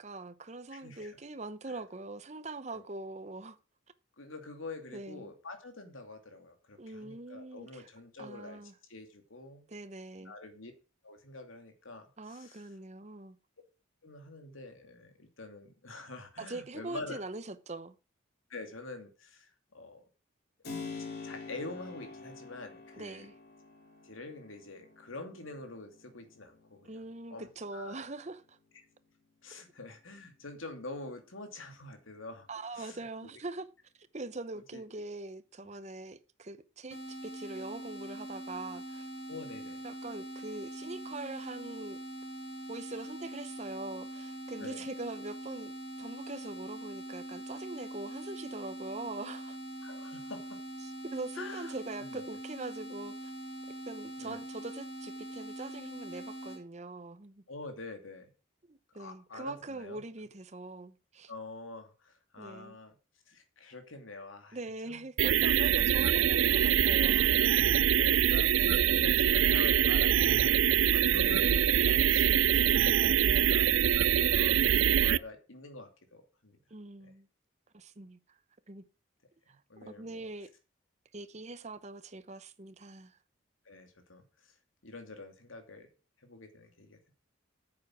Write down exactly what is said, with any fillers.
보니까 그런 사람들이 꽤 많더라고요. 상담하고 뭐. 그러니까 그거에 네. 그리고 빠져든다고 하더라고요. 그렇게 하니까 음. 너무 정적으로 날 아. 지지해 주고 네네. 나를 위해준다고 생각을 하니까 아 그렇네요. 하기는 하는데 예 일단은 아직 해 보진 웬만한 않으셨죠? 네 저는 어 잘 애용하고 있긴 하지만 그 네. 지피티를 근데 이제 그런 기능으로 쓰고 있진 않고 그냥 음 어 그쵸. 전 좀 너무 투머치한 것 같아서 아 맞아요. 그래서 저는 웃긴 뭐지? 게 저번에 그 챗지피티로 영어 공부를 하다가 어 네네. 약간 그 시니컬한 보이스로 선택을 했어요. 근데 네. 제가 몇 번 반복해서 물어보니까 약간 짜증 내고 한숨 쉬더라고요. 그래서 순간 제가 약간 음. 욱해 가지고 약간 저 네. 저도 챗지피티한테 짜증을 한 번 내 봤거든요. 어 네네. 아 네. 그만큼 알아듣나요? 몰입이 돼서. 어. 네. 아 그렇겠네요. 아 이게 참 네. 그것도 그래도 좋은 방법인 것 같아요. 네 뭔가 그냥 주변 사람한테 말하기보다는 뭔가 변호를 얘기하듯이 맞아요. 뭔가 그런 바가 있는 것 같기도 합니다. 네. 음 그렇습니다. 음. 네. 오늘 뭐 오늘 얘기해서 너무 즐거웠습니다. 네 저도 이런저런 생각을 해 보게 되는 계기가 됐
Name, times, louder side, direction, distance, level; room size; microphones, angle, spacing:
voice 1, 0.0-3.6 4.9-5.3 6.8-7.9 8.2-8.7 9.7-10.3 12.2-13.4 16.4-18.0 22.9-23.3 26.8-28.6 29.5-29.6 32.5-33.7 34.1-39.1 39.8-42.0 42.7-45.7 46.0-49.6 50.8-53.3 53.9-57.4 58.7-61.3 62.4-62.8 64.5-67.4 71.1-71.5 72.5-73.6 74.2-74.4 76.7-77.3 77.7-78.4 78.7-78.8 79.5-80.5 81.1-83.2, right 2 dB, 35° right, 0.8 m, -43 dB
voice 2, 0.7-1.1 2.7-2.8 4.2-8.6 8.9-9.6 10.2-10.7 11.0-12.7 14.0-17.2 18.5-20.0 21.0-23.3 24.0-27.0 27.3-28.0 29.4-32.5 32.7-33.0 34.7-34.8 39.3-39.8 44.6-44.8 49.8-50.6 51.4-51.7 52.0-52.3 54.2-54.4 57.5-58.3 58.9-60.0 61.3-62.9 63.3-64.6 64.9-65.0 67.9-72.6 73.5-73.6 74.2-76.6 77.0-77.1 79.7-80.2 83.7-84.5 84.8-85.9 86.2-87.2, left 2 dB, 85° left, 2.6 m, -46 dB
Keyboard (musical), 20.6-29.2, left 4 dB, 50° left, 2.8 m, -47 dB
sound 1, 36.9-56.6, right 1 dB, 70° left, 4.1 m, -43 dB
sound 2, 65.2-75.2, right 10 dB, 80° right, 0.4 m, -24 dB
9.2 x 7.5 x 6.1 m
head